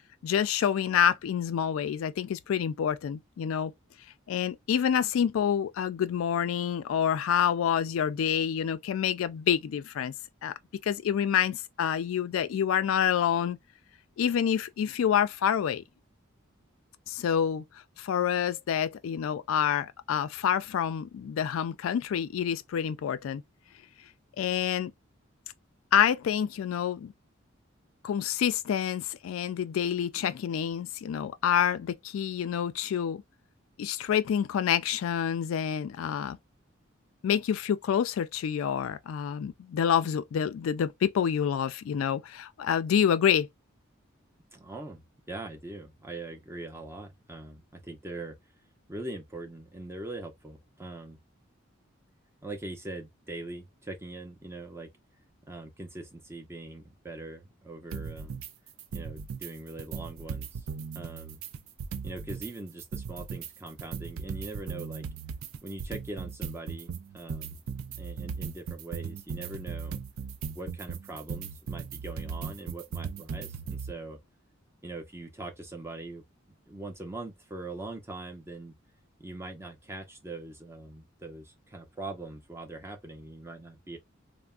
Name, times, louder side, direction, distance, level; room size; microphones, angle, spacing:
voice 1, 0.2-3.7 4.3-10.1 10.4-10.5 10.8-13.6 14.2-15.8 17.1-17.6 18.0-23.4 24.4-24.9 25.9-27.1 28.0-33.2 33.8-36.4 37.2-43.5, left 8 dB, 80° left, 0.3 m, -27 dB
voice 2, 44.5-48.4 48.9-51.2 52.4-54.9 55.5-58.4 58.9-60.7 60.9-61.4 62.0-65.1 65.6-67.6 67.9-70.0 70.5-74.2 74.8-76.2 76.7-78.7 79.2-84.0, right 2 dB, 10° right, 0.6 m, -42 dB
sound 1, 57.9-58.5 58.8-59.5 59.8-62.5 62.8-73.9, right 6 dB, 80° right, 0.4 m, -37 dB
3.3 x 2.1 x 2.3 m
head